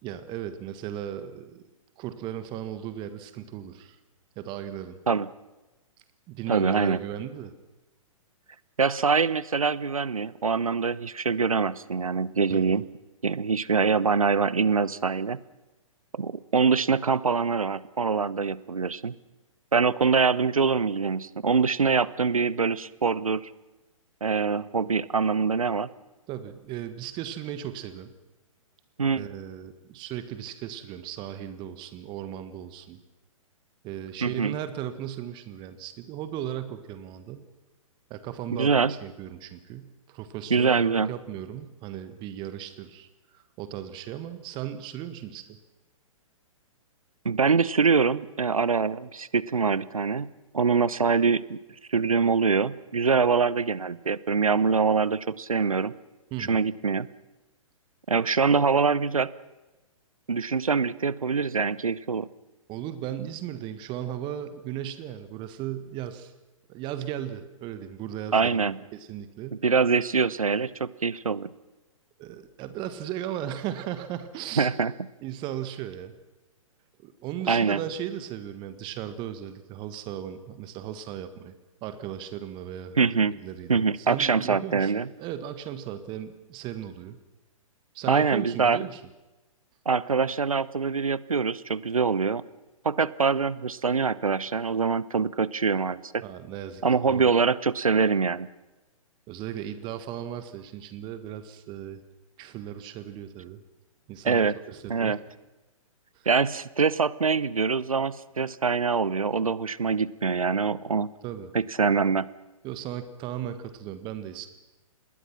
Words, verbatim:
Ya evet, mesela kurtların falan olduğu bir yerde sıkıntı olur. Ya da ayıların. Tabii, tabii, Bilmiyorum, nereye aynen. güvenli de. Ya sahil mesela güvenli. O anlamda hiçbir şey göremezsin yani Hı hı. geceliğin. Yani hiçbir yabani hayvan inmez sahile. Onun dışında kamp alanları var. Oralarda yapabilirsin. Ben o konuda yardımcı olurum ilgilenirsin. Onun dışında yaptığım bir böyle spordur, e, hobi anlamında ne var? Tabii. Ee, bisiklet sürmeyi çok seviyorum. Hı Ee, Sürekli bisiklet sürüyorum. Sahilde olsun, ormanda olsun. Ee, hı Şehrin hı. her tarafını sürmüşümdür yani bisikleti. Hobi olarak bakıyorum o anda. Ya kafam dağıtmak Güzel, için yapıyorum çünkü. Profesyonel güzel, olarak güzel. yapmıyorum. Hani bir yarıştır, o tarz bir şey, ama sen sürüyor musun bisiklet? Ben de sürüyorum. E, ara ara bisikletim var bir tane. Onunla sahili sürdüğüm oluyor. Güzel havalarda genellikle yapıyorum. Yağmurlu havalarda çok sevmiyorum. Hı hı. Hoşuma gitmiyor. E, şu anda havalar güzel. Düşünsem birlikte yapabiliriz yani keyifli olur. Olur, ben İzmir'deyim. Şu an hava güneşli yani. Burası yaz. Yaz geldi. Öyle diyeyim. Burada yaz geldi. Aynen. Kesinlikle. Biraz esiyorsa hele çok keyifli olur. Ee, Ya biraz sıcak ama insan alışıyor ya. Onun dışında ben Aynen. şeyi de seviyorum yani, dışarıda özellikle halı saha, oyn- mesela halı saha yapmayı. Arkadaşlarımla veya Hı hı. Hı birileriyle. hı. Sen Akşam yapıyor musun? saatlerinde. Evet, akşam saati hem serin oluyor. Sen yapıyor Aynen biz musun, de gidiyor ar- musun? arkadaşlarla haftada bir yapıyoruz. Çok güzel oluyor. Fakat bazen hırslanıyor arkadaşlar. O zaman tadı kaçıyor maalesef. Ha, ne yazık Ama ki hobi doğru. olarak çok severim yani. Özellikle iddia falan varsa işin içinde biraz e, küfürler uçabiliyor tabii. İnsanları çok Evet, hırs yapıyor. evet. Yani stres atmaya gidiyoruz ama stres kaynağı oluyor. O da hoşuma gitmiyor yani. O- Onu Tabii. pek sevmem ben. Yo, sana tamamen katılıyorum. Ben de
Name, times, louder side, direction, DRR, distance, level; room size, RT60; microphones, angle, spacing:
voice 1, 0.0-1.6 2.0-4.0 4.3-5.0 6.3-7.5 12.5-12.8 26.3-28.1 29.1-33.0 33.8-37.4 38.1-43.1 43.3-45.6 56.3-56.6 62.7-66.3 66.7-68.6 68.9-69.6 72.2-74.7 75.2-76.1 77.0-81.5 81.8-82.9 83.4-84.9 85.2-87.2 87.9-89.0 96.2-97.3 99.3-102.0 102.4-103.6 104.1-105.2 106.1-106.2 111.2-111.5 112.6-114.5, right 11 dB, 25° right, 11 dB, 1.6 m, -36 dB
voice 2, 6.5-7.0 8.8-12.8 13.2-15.4 16.1-19.1 19.7-23.5 24.2-25.9 29.0-29.3 34.2-34.5 38.5-38.9 40.5-41.1 47.2-50.3 50.5-51.6 51.9-55.9 56.5-57.1 58.1-59.3 60.3-62.3 68.3-68.8 69.6-71.5 74.6-74.9 77.5-77.8 83.0-83.3 83.7-85.1 88.1-88.8 89.9-92.4 92.8-96.2 96.8-98.5 104.2-104.6 104.9-105.2 106.3-111.1 111.5-112.3, right 5 dB, 80° right, 19 dB, 1.0 m, -24 dB
26.5 x 20.5 x 6.0 m, 1.1 s
figure-of-eight pair, 120°, 18 cm